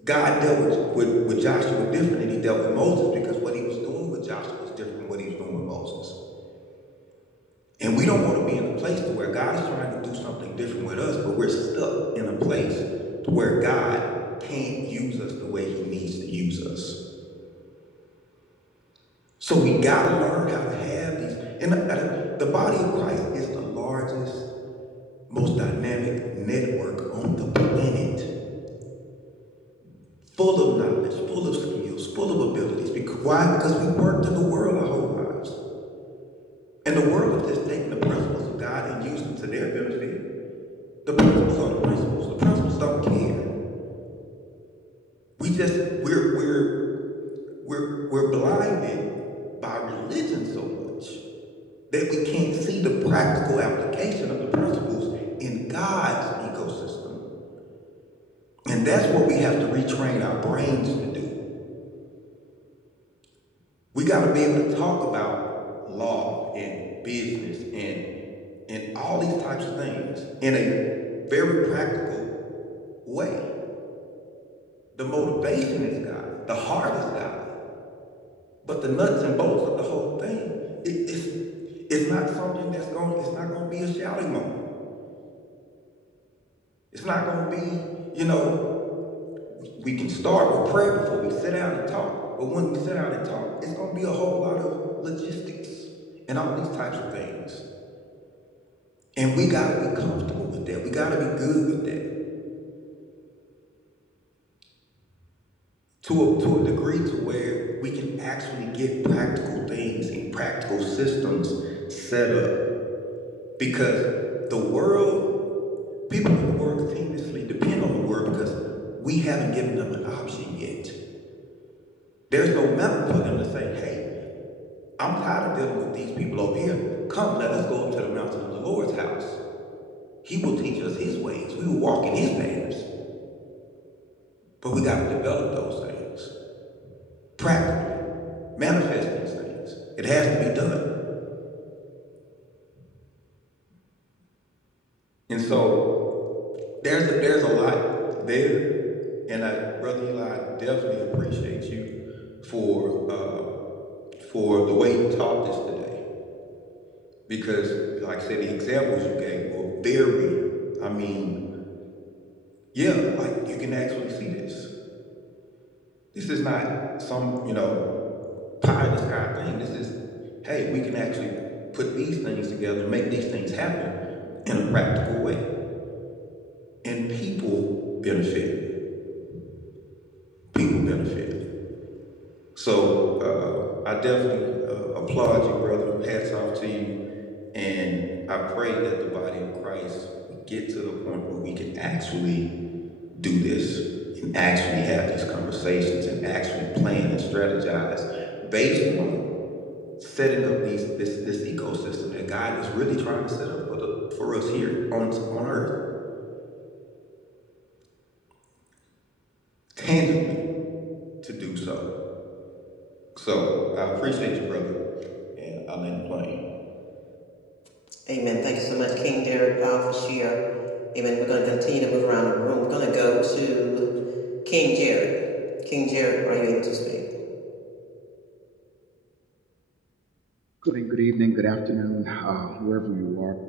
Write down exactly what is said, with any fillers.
God dealt with, with, with Joshua different than he dealt with Moses, because what he was doing with Joshua was different than what he was doing with Moses. And we don't want to be in a place to where God is trying to do something different with us, but we're stuck in a place to where God can't use us the way he needs to use us. So we got to learn how to have these. And the, the body of Christ is the largest, most dynamic network on the planet. Full of knowledge, full of skills, full of abilities. Because, why? Because we worked in the world our whole lives. And the world is just taking the principles of God and using them to their benefit. The principles are the principles. The principles don't care. We just, we're, we're, we're, we're blinded by religion so much that we can't see the practical application of the principles in God's ecosystem. And that's what we have to retrain our brains to do. We got to be able to talk about law and business and, and all these types of things in a very practical way. The motivation is God. The heart is God. But the nuts and bolts of the whole thing, it, it's, it's not something that's going, it's not going to be a shouting moment. It's not going to be, you know, we can start with prayer before we sit down and talk. But when we sit down and talk, it's going to be a whole lot of logistics and all these types of things. And we got to be comfortable with that. We got to be good with that. To a, to a degree to where we can actually get practical things and practical systems set up. Because the world, people in the world continuously depend on the world because we haven't given them an option yet. There's no method for them to say, hey, I'm tired of dealing with these people over here. Come, let us go up to the mountain of the Lord's house. He will teach us his ways. We will walk in his paths. But we got to develop those things. Practically. Manifest these things. It has to be done. And so there's a, there's a lot there. And I, Brother Eli, I definitely appreciate you for uh, for the way you taught this today. Because, like I said, the examples you gave were very, I mean, yeah, like you can actually see this. This is not some, you know, pie in the sky thing. This is, hey, we can actually put these things together and make these things happen in a practical way. And people benefit. People benefit. So uh, I definitely uh, applaud you, brother. Hats off to you. And I pray that the body of Christ get to the point where we can actually do this and actually have these conversations and actually plan and strategize based on setting up these this this ecosystem that God is really trying to set up for the for us here on, on earth. Tangibly to do so. So I appreciate you, brother, and I'll end the plane. Amen. Thank you so much, King Derek, powerful share. Amen. We're going to continue to move around the room. We're going to go to King Jared. King Jared, are you able to speak? Good, good evening, good afternoon, uh, wherever you are.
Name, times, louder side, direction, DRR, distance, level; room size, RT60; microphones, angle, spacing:
voice 1, 0.0-6.1 7.8-12.8 13.2-14.0 14.4-16.9 19.4-22.1 22.4-24.4 25.3-28.3 30.4-35.5 36.8-40.2 41.1-43.3 45.4-46.6 47.6-47.8 48.1-49.0 49.6-51.2 51.9-55.1 55.4-57.1 58.6-61.3 63.9-65.4 65.8-66.8 67.0-68.0 68.7-70.7 71.2-72.3 73.1-73.3 74.9-76.2 76.5-77.3 78.6-80.5 80.8-81.3 81.9-84.5 86.9-87.8 88.1-88.5 89.8-92.1 92.4-94.7 95.0-95.4 95.6-95.9 96.3-97.6 99.2-102.0 106.0-112.5 113.6-114.0 114.5-115.2 116.1-118.5 119.0-120.9 122.3-124.0 125.0-126.8 127.1-129.4 130.2-132.8 134.6-136.3 137.4-137.9 138.6-139.5 140.0-140.8 145.3-145.8 146.8-147.8 148.2-148.6 149.3-151.9 152.4-153.5 154.3-155.9 157.3-160.3 160.8-161.3 162.7-164.7 166.1-166.6 167.0-167.8 168.6-169.9 170.4-171.3 171.7-173.9 174.5-175.4 176.8-177.6 178.0-178.4 180.5-181.3 182.6-186.9 187.5-188.0 188.3-192.4 193.1-193.8 194.1-199.3 200.0-203.9 204.2-205.7 209.8-210.4 211.2-211.8 213.2-213.5 213.7-214.7 215.4-216.4, equal, ahead, -2 dB, 1.7 m, -24 dB
voice 2, 218.1-220.4 220.9-223.9 224.5-225.1 225.6-227.0, right 1 dB, 30° left, 0 dB, 1.3 m, -23 dB
voice 3, 230.6-233.3, right 5 dB, 65° right, 10 dB, 0.3 m, -24 dB
6.8 x 6.3 x 7.3 m, 2.8 s
head